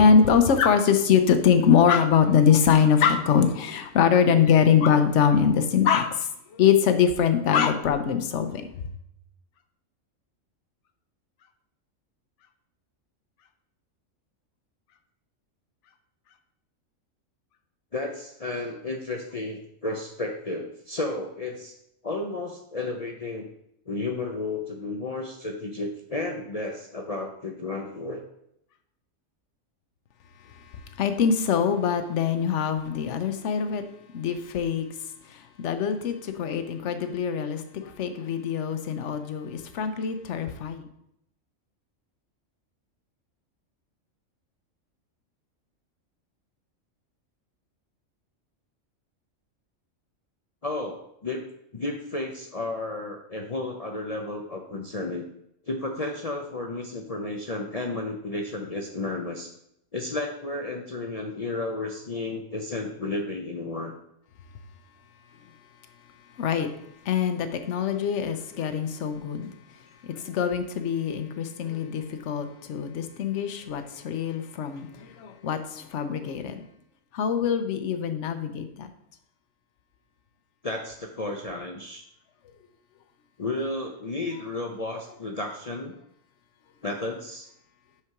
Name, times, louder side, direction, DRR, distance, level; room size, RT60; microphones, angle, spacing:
voice 1, 0.0-8.9 30.7-33.8 34.1-34.9 35.3-40.9 66.4-66.7 67.0-69.5 70.0-76.6 77.1-78.9, left 7 dB, 65° left, 9 dB, 1.0 m, -23 dB
voice 2, 17.9-21.7 22.0-23.5 23.9-28.2 50.6-51.5 51.7-55.3 55.7-59.5 59.9-63.9 80.6-82.0 83.4-86.0 86.8-87.5, left 2 dB, 40° left, 2 dB, 0.5 m, -32 dB
5.9 x 4.6 x 5.9 m, 0.76 s
omnidirectional pair, 1.3 m